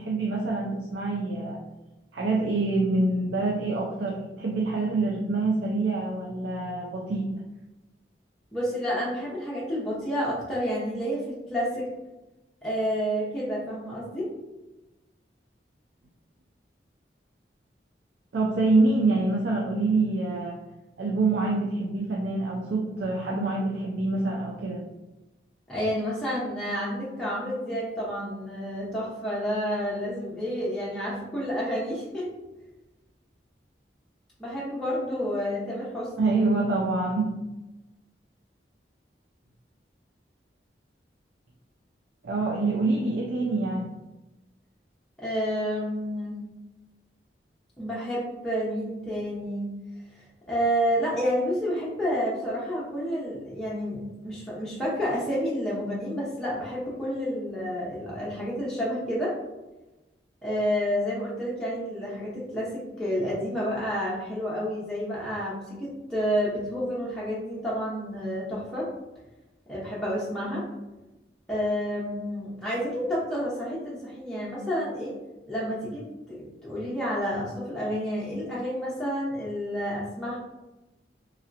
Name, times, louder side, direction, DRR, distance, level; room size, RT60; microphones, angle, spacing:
voice 1, 0.0-1.6 2.1-7.3 18.3-20.6 21.0-24.8 36.2-37.4 42.2-43.9, right 3 dB, 85° right, -1 dB, 0.4 m, -26 dB
voice 2, 8.5-11.9 12.6-14.3 25.7-32.3 34.4-36.3 45.2-46.4 47.8-49.7 50.1-59.4 60.4-68.9 69.7-70.6 71.5-75.1 75.5-80.4, equal, 5° left, -8 dB, 0.6 m, -30 dB
3.0 x 2.7 x 2.5 m, 1.0 s
head